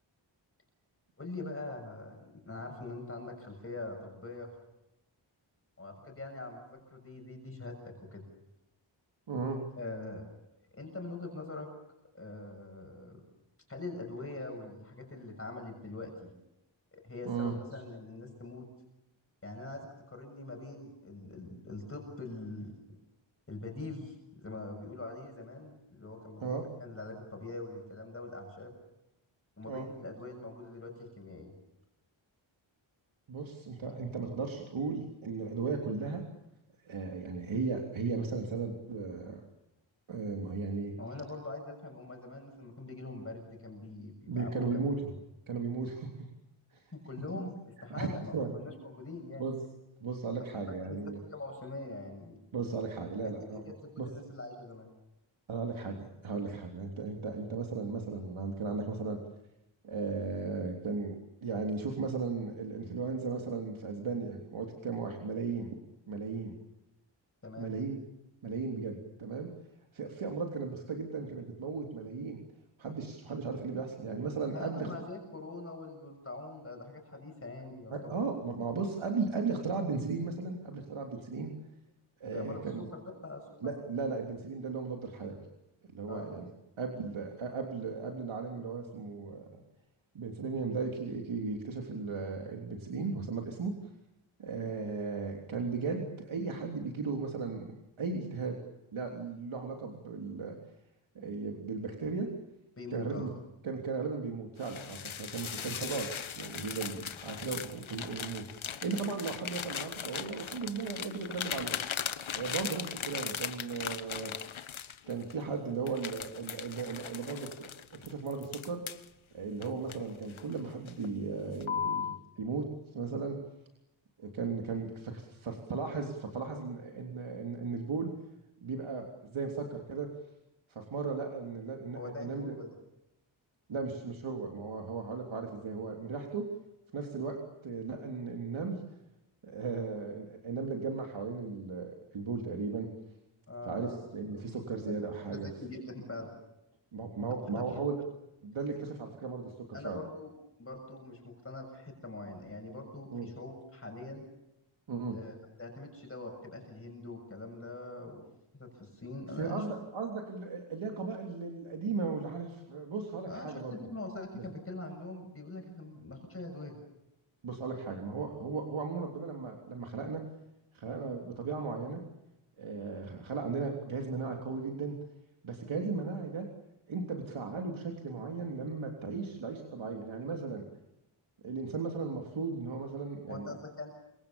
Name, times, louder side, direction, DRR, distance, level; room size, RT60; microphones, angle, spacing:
voice 1, 1.2-4.5 5.8-8.2 9.8-10.2 10.7-11.7 12.1-13.2 13.7-16.3 16.9-18.7 19.4-22.7 23.5-28.7 29.6-31.5 41.0-44.8 46.9-49.5 50.5-52.4 53.2-53.3 53.6-54.9 67.4-67.7 74.5-78.2 82.2-83.7 86.1-86.3 102.8-103.3 131.9-132.7 143.5-144.0 144.4-144.5 144.8-145.0 145.3-146.3 147.3-147.8 149.7-150.3 150.6-154.2 155.1-158.2 158.5-159.6 163.3-166.8 183.3-183.9, left 2 dB, 30° left, 2 dB, 6.8 m, -43 dB
voice 2, 9.3-9.6 17.2-17.6 26.4-26.7 29.6-29.9 33.3-36.2 36.9-39.4 40.1-40.9 44.3-45.1 45.5-46.3 46.7-46.8 47.9-48.1 48.3-48.5 49.4-49.6 50.0-51.2 52.5-53.6 54.0-54.1 55.5-59.2 59.8-65.7 66.1-66.6 67.6-68.0 68.4-69.5 69.9-72.4 72.8-74.9 77.9-81.5 82.2-82.9 83.6-85.4 85.9-86.5 86.8-89.6 90.2-93.7 94.4-97.7 98.0-98.6 98.9-100.6 101.2-102.3 102.9-103.3 103.6-111.8 112.3-114.3 115.1-118.8 119.3-122.7 122.9-123.4 124.2-128.1 128.6-130.1 130.7-132.6 133.7-136.5 136.9-137.4 137.6-138.8 139.4-142.9 143.7-145.5 146.9-148.0 148.4-150.0 153.1-153.3 154.9-155.2 159.4-163.8 164.3-164.4 167.4-170.2 170.7-172.0 172.6-175.0 175.4-176.5 176.9-180.6 181.4-183.5, right 4 dB, 75° right, 1 dB, 3.5 m, -36 dB
sound 1, 104.6-115.4 115.9-119.1 119.6-120.5 120.9-121.2 121.6-122.2, left 8 dB, 75° left, 1.4 m, -39 dB
29.5 x 25.5 x 7.2 m, 0.90 s
wide cardioid pair, 150°, 48 cm